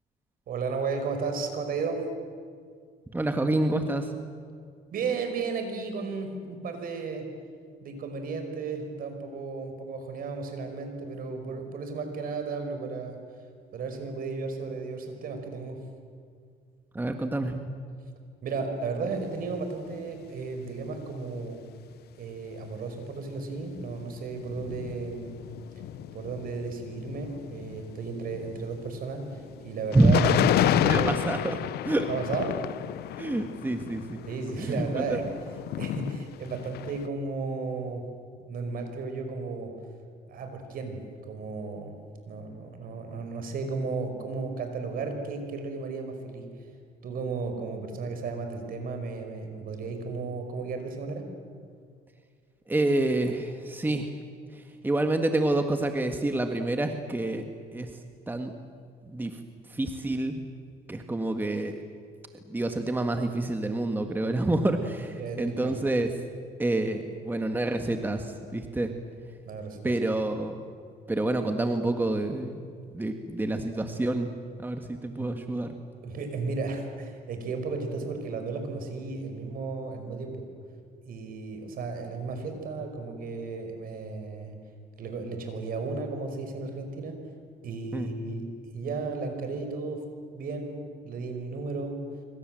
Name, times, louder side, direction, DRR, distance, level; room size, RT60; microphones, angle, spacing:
voice 1, 0.5-2.1 4.9-7.3 7.8-13.2 13.7-15.8 18.4-21.6 22.2-25.4 26.1-31.2 32.1-32.6 34.3-35.2 35.8-38.0 38.4-39.7 40.3-41.0 41.3-41.9 42.3-46.5 47.0-51.3 65.2-65.8 69.5-69.9 75.2-75.4 76.0-80.4 81.1-84.6 85.0-87.2 87.6-88.5 88.7-90.0 90.3-92.0, right 4 dB, 60° right, 6 dB, 5.2 m, -34 dB
voice 2, 3.1-4.1 16.9-17.6 29.9-30.2 30.6-31.6 31.8-32.1 33.2-34.2 34.6-35.2 52.7-54.1 54.5-57.4 57.7-57.9 58.3-58.5 59.0-59.4 59.7-60.4 60.9-61.8 62.5-66.1 66.6-68.9 69.8-70.6 71.1-72.6 72.9-74.3 74.6-75.8 87.9-88.1, right 2 dB, 10° right, 6 dB, 1.7 m, -27 dB
sound 1, 19.1-19.4 20.0-20.1 20.5-20.6 20.9-21.0 23.6-37.1, left 13 dB, 70° left, 0.8 m, -31 dB
26.0 x 25.0 x 7.7 m, 2.1 s
cardioid pair, 110°, 17 cm